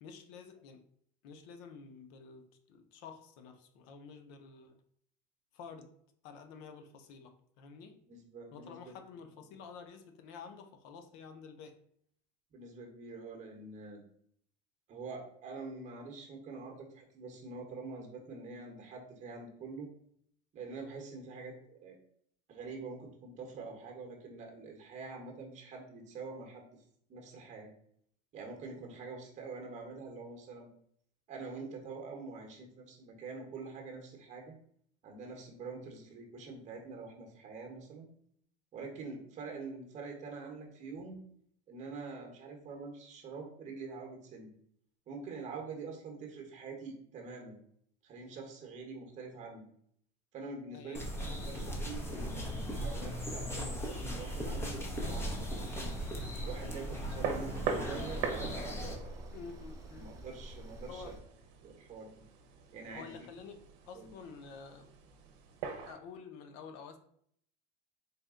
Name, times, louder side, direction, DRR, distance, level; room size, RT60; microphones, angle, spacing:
voice 1, 0.0-0.8 1.2-4.8 5.5-5.9 6.2-8.0 8.5-11.8 50.7-51.7 59.3-60.1 60.9-61.1 62.9-64.9 65.8-67.0, left 5 dB, 75° left, 7 dB, 0.6 m, -50 dB
voice 2, 8.1-8.9 9.5-9.6 12.5-14.0 14.9-19.9 20.5-22.0 22.5-26.7 27.1-27.7 28.3-30.7 31.3-34.5 35.0-38.1 38.7-41.2 41.7-44.5 45.1-47.6 48.0-49.7 50.3-55.9 56.4-58.5 60.0-61.1 61.6-62.2 62.7-63.1 63.9-64.1, right 4 dB, 35° right, 2 dB, 1.0 m, -45 dB
sound 1, 50.9-58.9, equal, 10° left, 0.7 m, -38 dB
sound 2, 51.3-61.2, right 1 dB, 15° right, 1.0 m, -49 dB
Army Training - Distant Gunfire, 53.1-65.9, right 6 dB, 75° right, 0.8 m, -44 dB
4.1 x 2.1 x 3.6 m, 0.65 s
cardioid pair, 135°, 21 cm